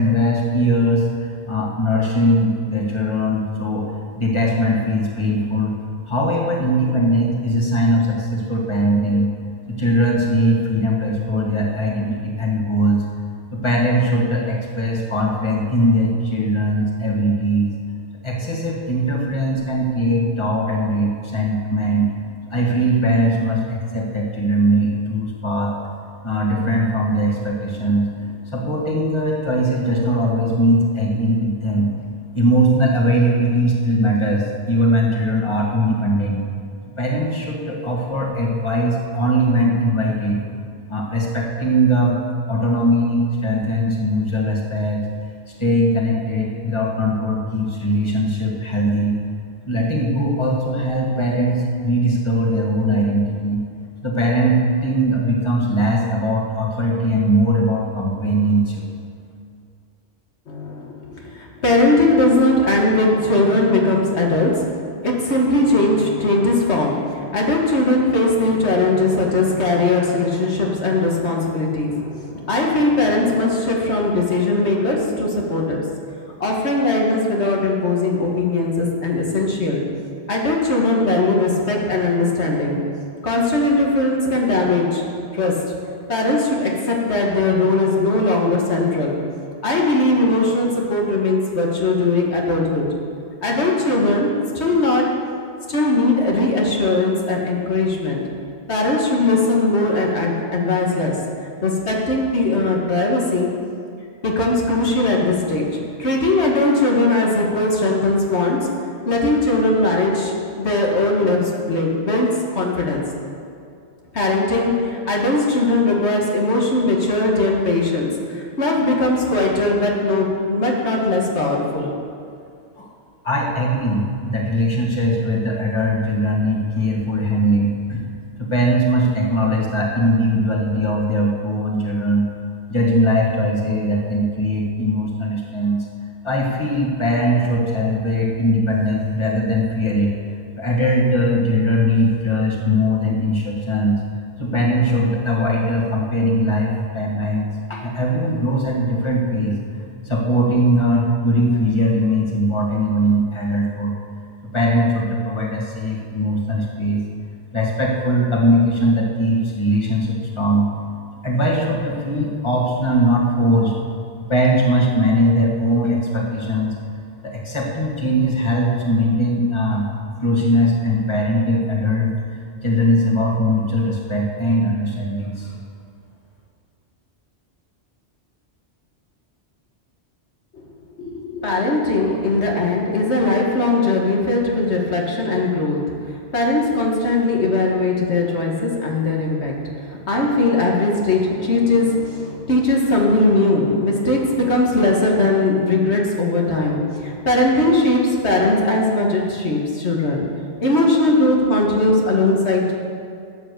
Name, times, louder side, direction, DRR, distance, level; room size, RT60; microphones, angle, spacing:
voice 1, 0.0-3.9 4.2-5.7 6.1-9.3 9.7-13.0 13.5-17.7 18.2-22.1 22.5-25.7 26.2-31.9 32.3-36.5 37.0-40.4 40.9-42.2 42.5-45.0 45.6-49.2 49.7-53.6 54.0-58.9 122.8-122.9 123.2-128.0 128.4-132.3 132.7-135.8 136.2-140.1 140.6-144.0 144.4-149.6 150.1-153.9 154.5-157.0 157.5-160.7 161.2-163.7 164.3-166.7 167.2-169.9 170.2-172.1 172.6-175.5, equal, 25° left, -2 dB, 1.7 m, -20 dB
voice 2, 60.5-64.6 65.0-75.8 76.4-79.8 80.3-82.8 83.2-85.6 86.1-89.2 89.6-92.9 93.4-95.1 95.7-98.2 98.7-101.1 101.6-103.5 104.2-105.7 106.0-108.6 109.1-113.0 114.1-121.9 180.5-180.6 181.0-185.8 186.3-189.6 190.1-200.3 200.6-202.7, left 2 dB, 80° left, -1 dB, 1.9 m, -19 dB
12.5 x 7.9 x 6.7 m, 2.3 s
omnidirectional pair, 1.1 m